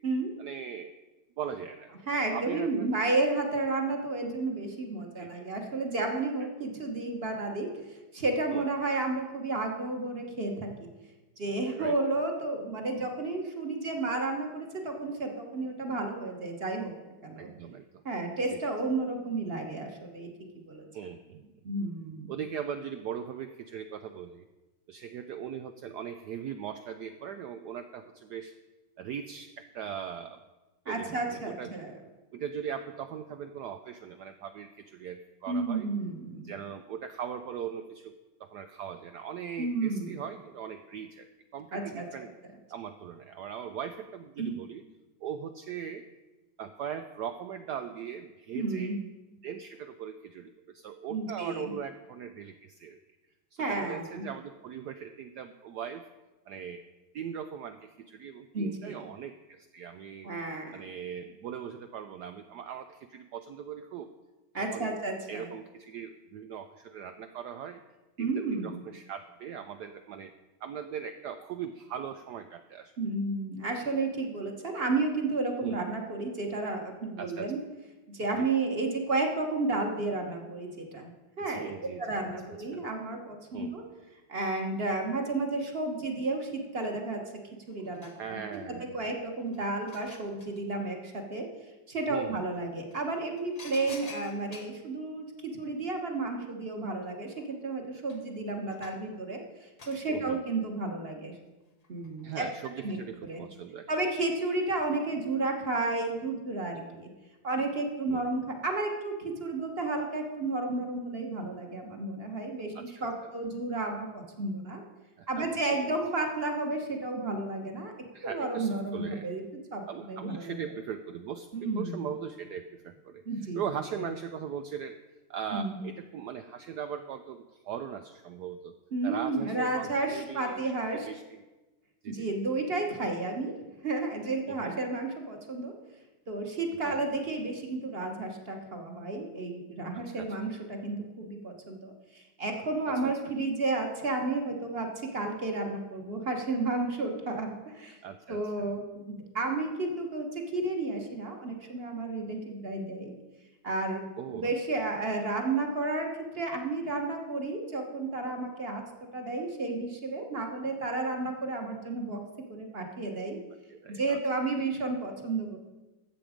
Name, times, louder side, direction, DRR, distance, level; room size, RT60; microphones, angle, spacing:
voice 1, 0.4-0.9 1.4-1.9 2.3-2.9 5.2-5.5 8.5-8.6 11.8-12.0 17.4-18.0 18.5-18.6 20.9-21.4 22.3-24.4 24.9-28.5 29.0-30.4 30.9-31.7 32.3-35.9 36.4-38.1 38.4-42.3 42.7-44.8 45.2-46.0 46.6-49.0 49.4-53.0 53.5-56.1 56.5-56.8 57.1-60.3 60.7-64.1 64.5-64.9 65.3-67.8 68.2-70.3 70.6-72.9 75.6-75.8 77.2-77.5 78.4-78.5 81.4-82.0 82.7-82.8 83.5-83.8 88.2-89.1 92.1-92.5 100.1-100.4 102.2-104.1 106.9-107.0 108.1-108.3 112.7-113.1 115.2-115.5 118.1-119.3 119.9-125.0 125.3-128.7 129.0-130.6 130.9-131.4 132.0-132.3 134.5-134.8 136.8-137.0 139.9-140.3 143.0-143.1 148.0-148.7 154.2-154.5 160.3-160.4 163.7-164.2, right 8 dB, 90° right, 8 dB, 0.9 m, -40 dB
voice 2, 2.1-10.9 11.4-16.9 17.2-17.5 18.0-20.3 20.5-20.9 21.6-22.3 30.8-31.9 35.5-36.5 39.6-40.1 41.7-42.1 44.4-44.6 48.5-49.0 51.1-51.7 53.6-54.3 58.5-59.0 60.2-60.8 64.5-65.5 68.2-68.8 73.0-77.6 78.1-81.7 82.0-83.8 84.3-87.2 87.7-91.4 91.9-97.3 97.6-101.3 101.9-102.4 102.8-103.4 103.9-107.1 107.4-114.8 115.3-117.9 118.2-119.4 119.7-120.6 121.5-122.0 123.2-123.6 124.0-124.1 125.5-125.8 128.9-131.1 132.1-133.5 133.8-135.7 136.3-148.0 148.3-153.2 153.6-158.8 159.1-162.2 162.5-163.4 163.9-165.6, right 3 dB, 35° right, 3 dB, 1.2 m, -32 dB
sound 1, 87.2-87.3 87.7-88.9 89.4-90.6 92.3-92.4 92.9-94.8 96.4-96.5 96.8-99.1 99.8-100.0 101.6-102.3 102.8-103.4 104.3-104.6 105.0-105.1, left 4 dB, 80° left, 0.3 m, -50 dB
13.0 x 7.7 x 5.0 m, 1.1 s
omnidirectional pair, 2.3 m